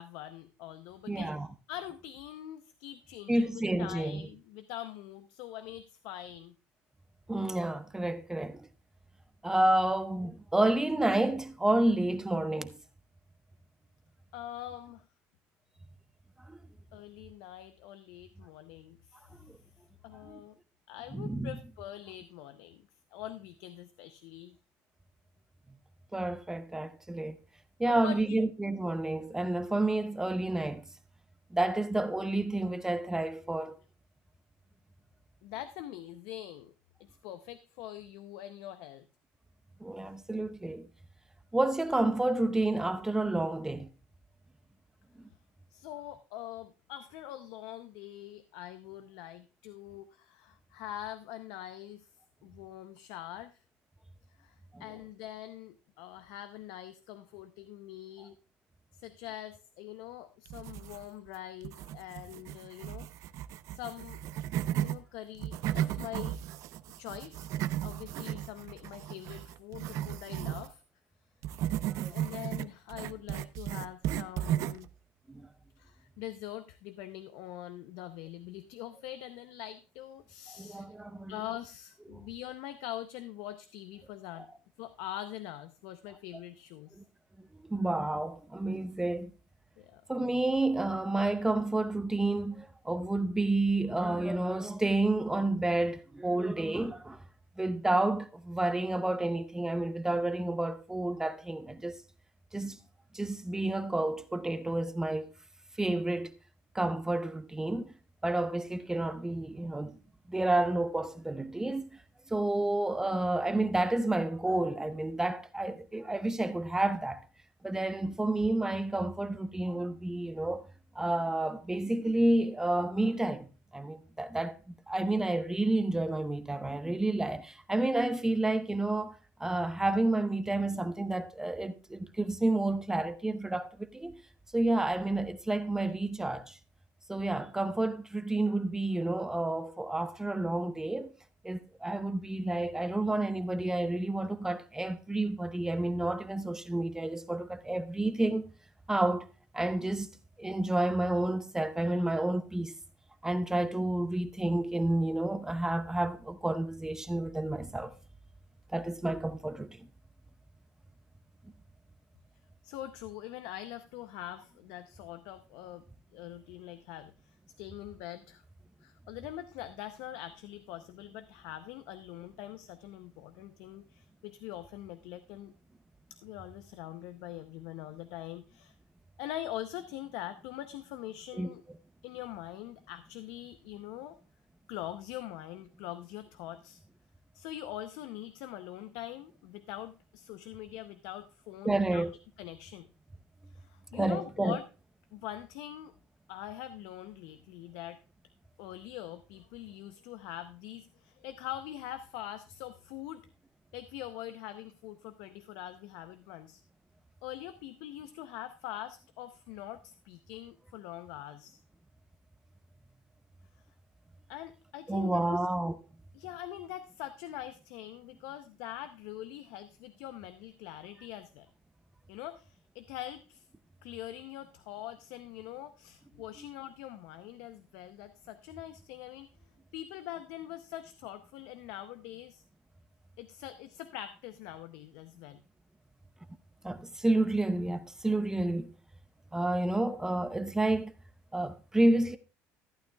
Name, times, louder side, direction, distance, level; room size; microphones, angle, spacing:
voice 1, 0.0-1.3 1.7-6.5 14.3-15.0 16.9-19.3 20.0-20.6 20.9-22.8 23.1-24.6 27.8-28.5 35.4-36.7 37.0-39.1 45.7-52.1 52.4-53.6 54.4-58.3 58.9-63.1 63.7-64.2 64.7-66.4 67.0-67.5 67.8-70.8 72.0-74.9 75.8-80.9 81.3-84.5 84.8-87.0 89.8-90.0 162.6-165.8 166.1-168.4 168.8-175.5 176.1-178.7 179.2-181.6 182.0-184.2 184.7-186.8 187.3-192.0 192.4-192.9 193.5-194.7 195.1-195.9 196.3-198.0 198.6-203.2 203.7-206.6 207.2-211.6 214.3-215.5 216.1-221.5 222.1-223.5 223.8-229.3 229.7-232.4 233.2-235.4, left 13 dB, 85° left, 0.6 m, -43 dB
voice 2, 1.1-1.5 3.3-4.3 7.3-8.7 9.4-12.8 16.5-16.6 19.4-19.5 20.2-20.4 21.1-21.6 26.1-27.4 27.8-30.8 31.5-33.8 39.8-40.9 41.5-43.9 54.7-54.8 71.9-72.2 75.3-75.5 80.5-81.4 82.1-82.2 87.7-89.3 90.1-97.2 97.6-102.0 102.5-102.8 103.1-105.3 105.8-106.3 106.7-107.9 108.2-110.0 110.3-111.9 112.3-117.2 117.6-120.6 120.9-124.5 124.9-134.1 134.5-136.6 137.1-141.1 141.4-148.5 148.9-149.3 149.5-150.1 150.4-152.7 153.2-157.9 158.7-159.9 181.3-181.5 191.6-192.1 193.9-194.6 214.9-215.7 226.4-226.5 236.6-238.7 239.3-240.9 241.3-242.2, right 2 dB, 10° right, 0.6 m, -30 dB
sound 1, 60.5-61.3 61.6-65.0 65.3-70.7 71.4-74.9, right 12 dB, 65° right, 0.5 m, -35 dB
14.5 x 9.0 x 2.3 m
cardioid pair, 110°, 6 cm